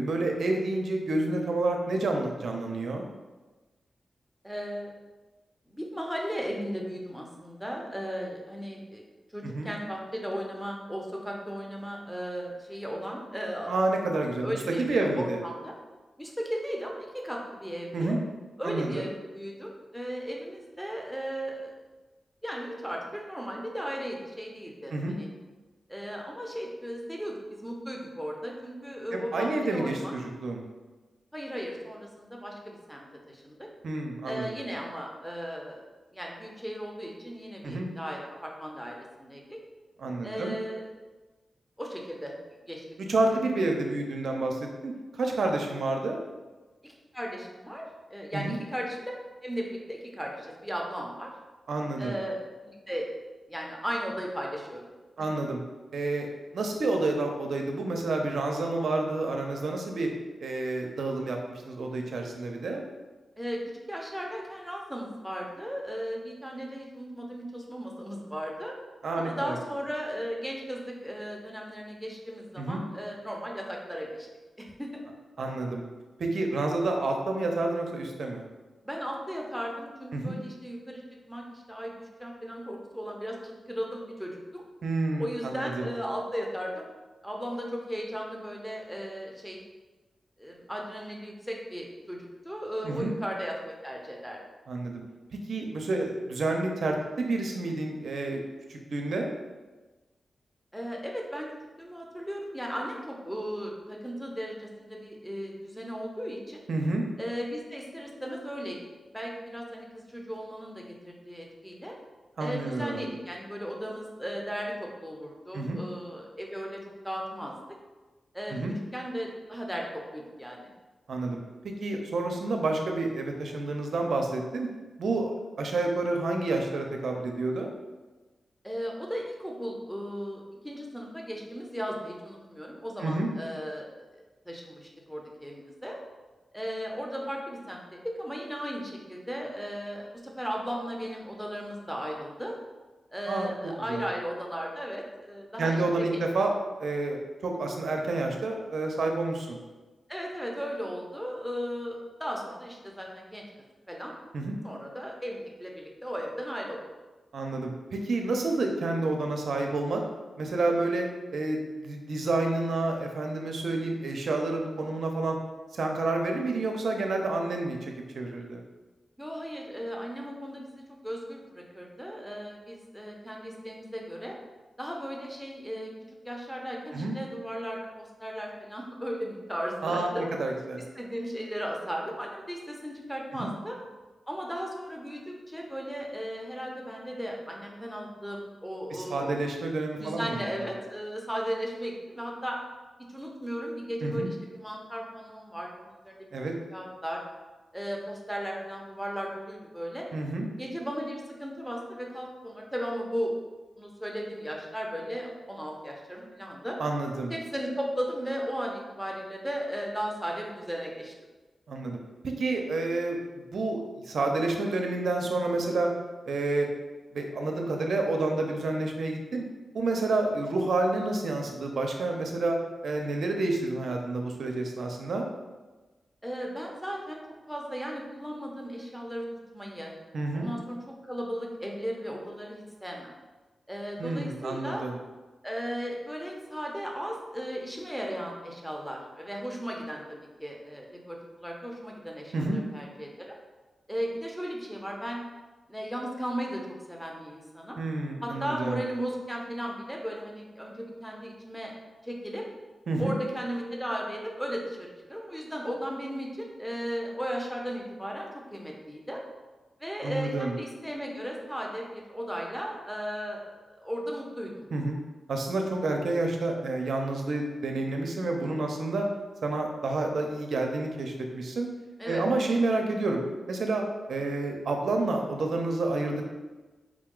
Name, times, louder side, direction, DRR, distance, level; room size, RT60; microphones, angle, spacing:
voice 1, 0.0-3.0 9.5-9.7 13.7-15.4 17.9-18.2 18.6-19.1 24.9-25.2 29.1-30.6 33.8-34.5 37.6-37.9 40.0-40.6 43.0-46.2 48.3-48.6 51.7-52.2 55.2-55.6 55.9-60.1 60.4-62.8 69.0-69.6 72.6-72.8 75.4-75.8 76.2-78.5 80.1-80.4 84.8-85.9 92.8-93.1 94.7-95.0 95.3-98.4 98.7-99.3 106.7-107.1 112.4-113.1 115.5-115.8 118.5-118.8 121.1-121.4 121.6-124.7 125.0-125.3 125.6-127.7 133.0-133.3 143.3-143.5 143.9-144.0 145.6-146.5 146.8-149.6 154.3-154.6 157.3-160.0 160.4-165.4 165.7-168.6 176.9-177.2 179.8-180.8 183.3-183.5 188.9-190.4 194.0-194.3 196.3-196.5 200.1-200.5 206.8-207.3 211.7-212.0 212.2-215.9 216.3-216.7 217.1-219.4 219.7-222.6 222.8-225.3 230.1-230.5 234.0-235.0 242.3-242.6 247.8-248.9 252.9-253.2 260.0-260.5 264.7-265.0 265.3-269.1 269.4-271.7 272.1-273.2 273.5-276.2, right 2 dB, 75° right, 2 dB, 0.6 m, -29 dB
voice 2, 4.4-4.9 5.7-9.0 9.3-13.7 14.4-15.7 16.2-18.1 18.6-21.7 22.4-25.3 25.9-30.1 31.3-33.7 34.2-35.8 36.1-39.6 40.2-40.9 41.8-42.3 42.7-42.8 43.3-43.4 46.8-47.8 48.1-49.1 49.4-51.3 52.0-53.1 53.5-54.8 63.4-63.6 63.9-68.7 69.2-74.3 74.6-75.0 78.8-81.0 81.3-81.9 82.2-84.6 85.2-86.9 87.2-89.6 90.4-94.4 100.7-101.5 101.8-106.6 107.2-108.8 109.1-111.9 112.4-117.5 118.3-118.6 118.9-120.7 128.6-136.0 136.5-142.5 143.1-146.2 150.1-153.4 153.9-154.1 154.6-156.8 169.2-174.3 174.8-180.3 180.9-183.8 184.3-189.3 190.0-192.6 193.1-196.2 196.7-197.2 197.7-200.1 200.6-203.3 203.8-206.8 207.3-211.1 226.2-227.2 227.5-229.2 229.5-229.9 230.3-230.8 231.0-233.1 233.7-234.8 235.4-243.4 243.9-245.2 245.7-247.8 248.2-251.7 252.0-252.4 253.0-259.2 259.8-264.7 272.0-272.2, equal, ahead, -1 dB, 0.8 m, -36 dB
4.8 x 2.3 x 3.7 m, 1.2 s
cardioid pair, 65°, 0 cm